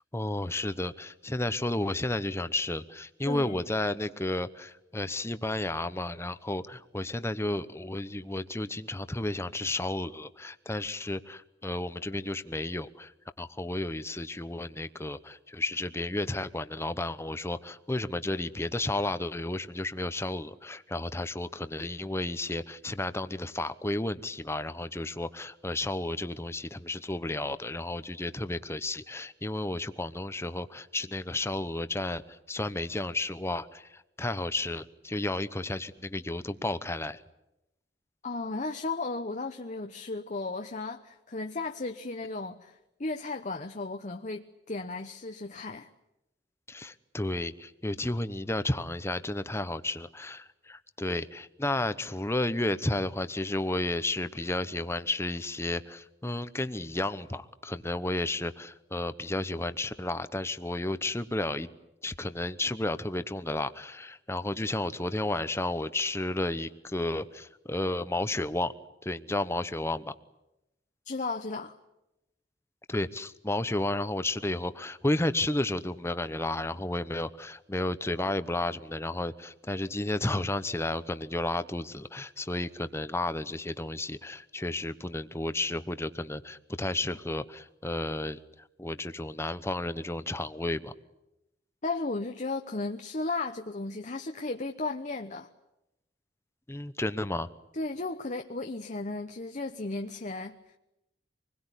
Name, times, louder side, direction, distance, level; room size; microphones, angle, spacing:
voice 1, 0.1-13.1 13.4-37.2 46.7-61.7 62.0-68.7 69.0-70.1 72.9-88.4 88.8-90.9 96.7-97.5, left 2 dB, 15° left, 0.9 m, -32 dB
voice 2, 3.3-3.6 38.2-45.9 71.1-71.8 91.8-95.5 97.7-100.5, left 3 dB, 40° left, 1.0 m, -35 dB
26.0 x 21.0 x 10.0 m
head